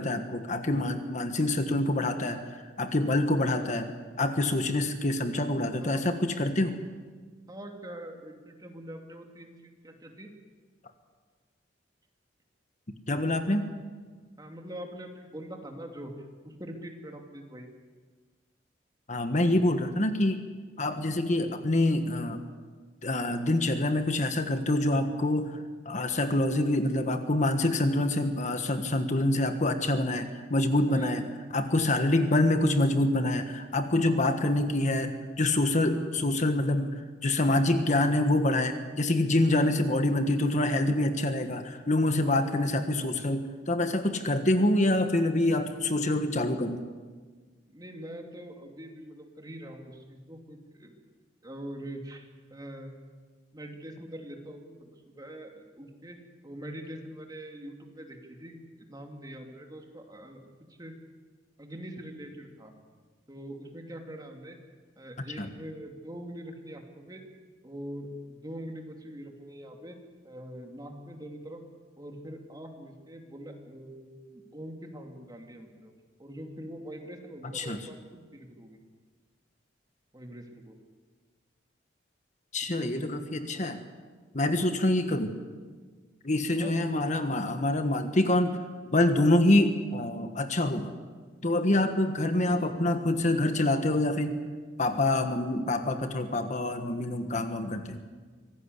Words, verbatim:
है आपको, आपके मानसिक संतुलन को बढ़ाता है, आपके बल को बढ़ाता है, आपके सोचने की क्षमता को बढ़ाता है। तो ऐसा आप कुछ करते हो? हाँ, क्या क्या बोले आपने? वो तीन चीज क्या क्या थी? क्या बोला आपने? हाँ, मतलब आपने बोला था ना जो, उसको रिपीट करना प्लीज भाई। हाँ, मैं ये बोल रहा था ना कि आप जैसे कि अपने दिनचर्या में कुछ ऐसा करते हो जो आपको साइकोलॉजिकली मतलब आपको मानसिक संतुलन से संतुलन से आपको अच्छा बनाए, मजबूत बनाए, आपको शारीरिक बल में कुछ मजबूत बनाए, आपको जो बात करने की है, जो सोशल सोशल मतलब जो सामाजिक ज्ञान है वो बढ़ाए। जैसे कि जिम जाने से बॉडी बनती है तो थोड़ा हेल्थ भी अच्छा रहेगा, लोगों से बात करने से आपकी सोशल। तो आप ऐसा कुछ करते हो या फिर अभी आप सोच रहे हो कि चालू करो? नहीं, मैं तो अभी भी मतलब कर ही रहा हूँ उस चीज को कुछ। और मेडिटेशन कर लेता हूँ मतलब सुबह उठ के। तो मेडिटेशन मैंने यूट्यूब पे देखी थी, नाम नहीं याद मेरे को उसका, अ, कुछ अग्नि से रिलेटेड था। तो उसमें क्या करना है हमने, अ, अच्छा। एक दो उंगली रखनी है आंखों पे, और दो उंगली बची हुई रखनी है यहाँ पे, अ, नाक पे दोनों तरफ। और फिर आंख मीच के बोला, अ, ओम की साउंड निकालनी है मतलब। और जो फिर वो वाइब्रेशन होगी ना, वो अच्छा अच्छा। तुम्हारी खुद फील करोगे वाइब्रेशन को। अच्छा, ये तो काफी अच्छा है। मैं भी सोच रहा हूँ ये करूँ, क्योंकि इससे जो हाँ है मतलब, हमारा हमारा मानसिक और बल दोनों ही अ, अच्छा होगा। तो अभी आप घर में आप अपना खुद से घर चलाते हो या फिर पापा मम्मी पापा का थोड़ा पापा और मम्मी लोग काम वाम करते हैं?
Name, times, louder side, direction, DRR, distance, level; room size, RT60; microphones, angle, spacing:
voice 1, 0.0-3.9 4.2-6.8 13.1-13.7 19.1-20.4 20.8-22.4 23.0-25.6 25.8-31.3 31.5-46.8 65.4-65.5 77.5-77.8 82.5-83.8 84.3-85.3 86.2-88.6 88.9-90.9 91.4-94.4 94.8-98.0, left 1 dB, 40° left, 7 dB, 1.5 m, -26 dB
voice 2, 5.8-6.2 7.5-10.3 13.3-13.6 14.4-16.1 16.4-17.7 30.9-31.1 34.0-34.3 37.6-37.9 39.4-39.6 42.1-42.6 47.7-50.9 51.4-53.0 53.5-56.2 56.4-60.5 60.8-60.9 61.6-62.7 63.3-64.6 65.0-67.2 67.6-70.0 70.2-71.6 72.0-75.9 76.2-78.8 80.1-80.8 82.8-83.3 84.5-84.7 86.6-87.1, equal, 20° right, 3 dB, 2.8 m, -43 dB
25.0 x 17.5 x 8.3 m, 1.5 s
head